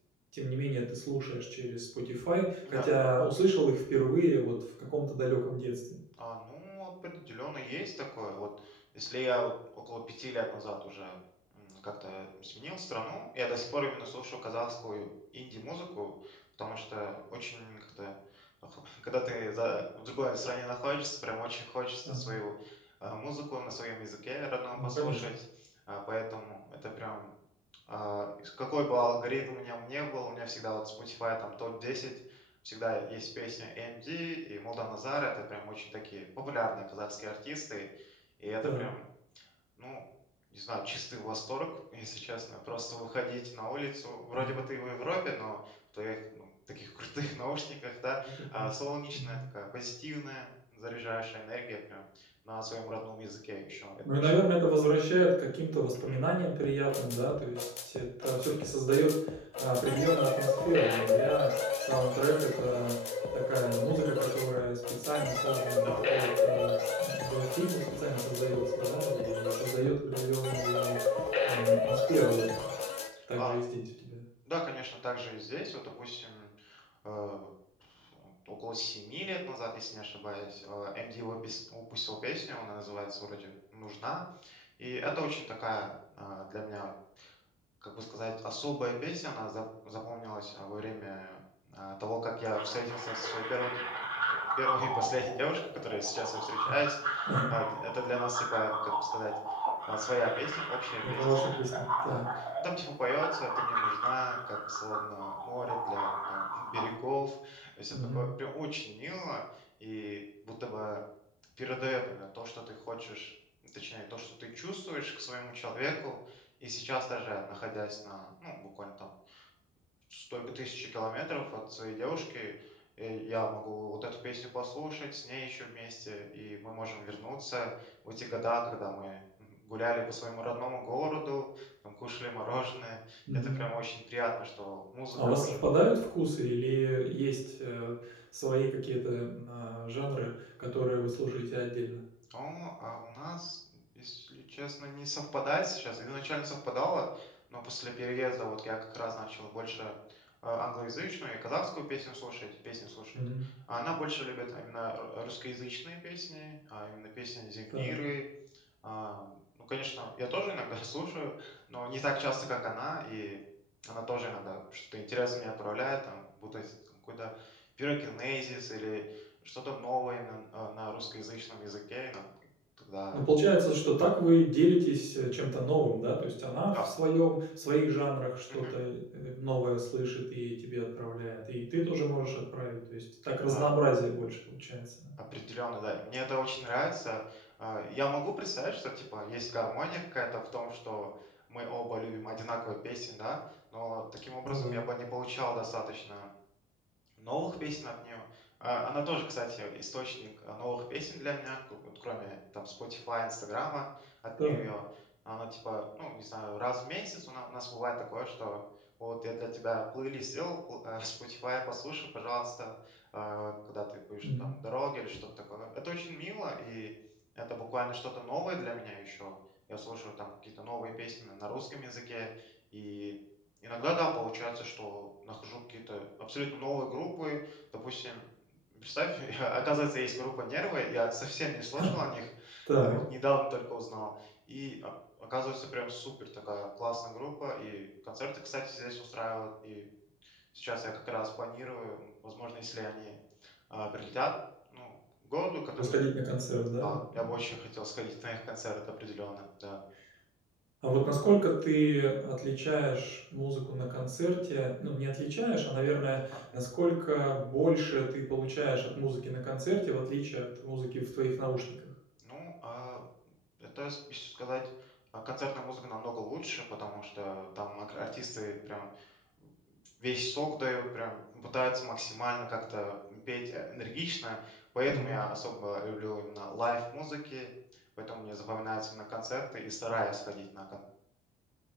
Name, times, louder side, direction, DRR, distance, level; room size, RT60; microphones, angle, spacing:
voice 1, 0.3-4.6 4.9-6.0 22.1-22.3 24.8-25.2 38.6-38.9 44.3-44.6 48.5-48.7 49.1-49.5 54.0-72.7 73.3-74.2 96.6-96.7 97.3-97.5 101.0-102.3 107.9-108.3 133.3-133.7 135.2-142.0 153.1-153.5 157.7-158.0 173.1-185.1 194.4-194.8 204.4-204.6 214.2-214.6 231.8-231.9 232.7-233.0 245.8-247.2 250.8-261.6 274.9-275.2, right 2 dB, 70° right, -1 dB, 1.1 m, -31 dB
voice 2, 6.2-11.2 11.5-15.1 15.3-27.3 27.9-39.0 39.4-39.5 39.8-40.0 40.5-41.7 41.9-46.5 46.7-54.3 56.1-56.2 58.3-58.5 65.8-66.1 71.5-71.8 73.2-73.6 74.5-77.5 77.8-87.4 87.8-91.4 91.7-93.8 94.5-101.5 102.0-111.0 111.6-113.3 113.7-119.5 120.1-129.2 129.6-133.2 133.5-135.6 142.3-143.6 143.9-153.1 153.4-158.2 158.8-159.3 159.7-163.4 163.8-166.7 167.1-172.2 172.9-173.2 176.7-176.8 178.5-178.7 183.4-183.7 185.3-196.3 197.2-204.1 204.4-208.6 209.0-213.8 214.1-216.9 217.4-219.4 219.7-223.1 223.6-226.0 226.3-228.2 228.7-234.9 235.2-236.1 236.4-239.8 240.2-243.1 243.4-244.3 244.7-245.0 245.2-245.9 246.8-249.8 256.3-256.4 262.2-263.0 263.6-264.9 265.2-269.5 270.0-277.8 278.1-280.8, equal, 5° left, -2 dB, 0.9 m, -38 dB
sound 1, 56.6-73.1, left 5 dB, 40° left, 0.4 m, -32 dB
sound 2, 92.5-106.9, right 2 dB, 20° right, 0.6 m, -35 dB
2.4 x 2.3 x 3.3 m, 0.68 s
cardioid pair, 110°, 17 cm